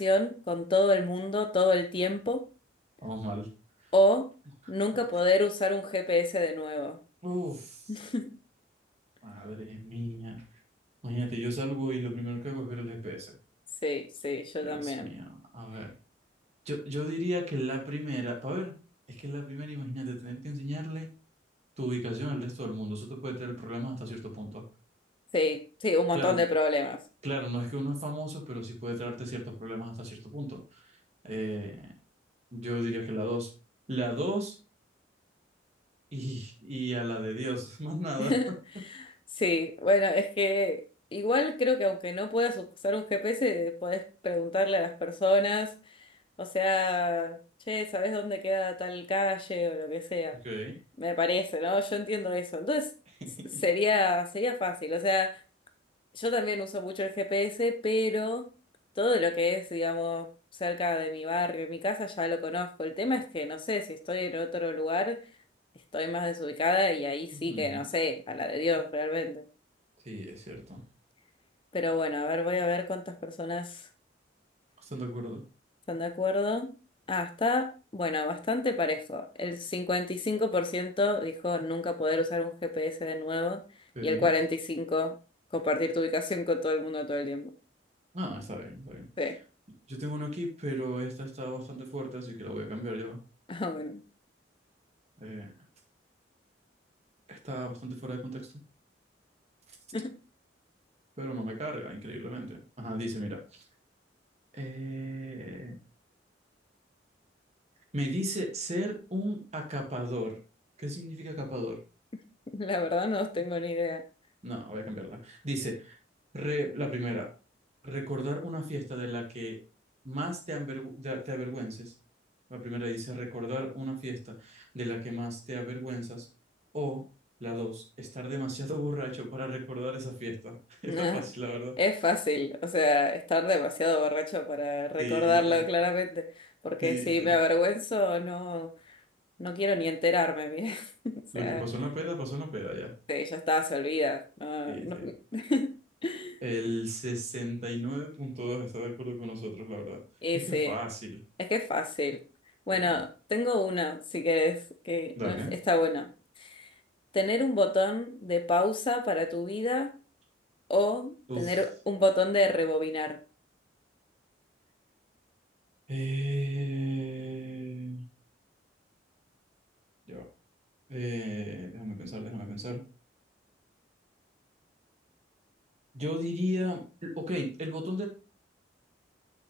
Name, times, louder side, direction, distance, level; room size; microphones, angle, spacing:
voice 1, 0.0-2.5 3.9-4.3 4.7-7.0 7.9-8.3 13.8-15.1 25.3-27.0 38.2-38.5 38.9-40.8 41.1-45.7 46.4-47.4 47.7-50.4 51.0-52.9 53.6-55.4 56.1-58.5 59.0-60.3 60.6-65.2 65.9-69.4 71.7-73.8 75.9-76.7 77.1-83.6 84.0-85.1 85.5-87.5 89.2-89.4 93.5-94.0 99.9-100.1 112.5-114.0 130.9-131.2 131.8-139.0 139.4-141.8 143.1-145.7 146.0-146.4 150.2-150.7 151.4-152.2 152.7-155.4 155.7-156.1 156.4-156.7 157.1-159.9 160.7-163.2, left 2 dB, 30° left, 0.6 m, -28 dB
voice 2, 3.0-3.5 7.2-8.0 9.2-10.4 11.0-13.4 14.6-15.9 16.7-18.7 19.1-21.1 21.8-24.6 26.1-26.4 27.2-30.9 31.2-31.9 32.5-33.5 33.9-34.6 36.1-38.3 50.4-50.8 53.5-53.6 67.3-67.9 70.0-70.8 74.8-75.4 84.0-84.3 88.1-89.1 89.9-93.2 95.2-95.5 97.3-98.5 101.2-103.6 104.5-105.8 107.9-110.4 110.8-111.8 114.4-116.0 116.3-117.3 117.8-119.6 120.0-121.9 122.5-126.3 126.7-127.0 127.4-131.7 135.0-135.6 136.8-137.3 141.3-142.9 144.7-145.1 146.4-150.0 150.3-151.2 152.7-153.0 155.2-155.5 161.3-161.6 165.9-168.0 170.1-170.2 170.9-172.8 175.9-178.1, equal, 35° right, 2.0 m, -35 dB
8.5 x 6.8 x 3.3 m
head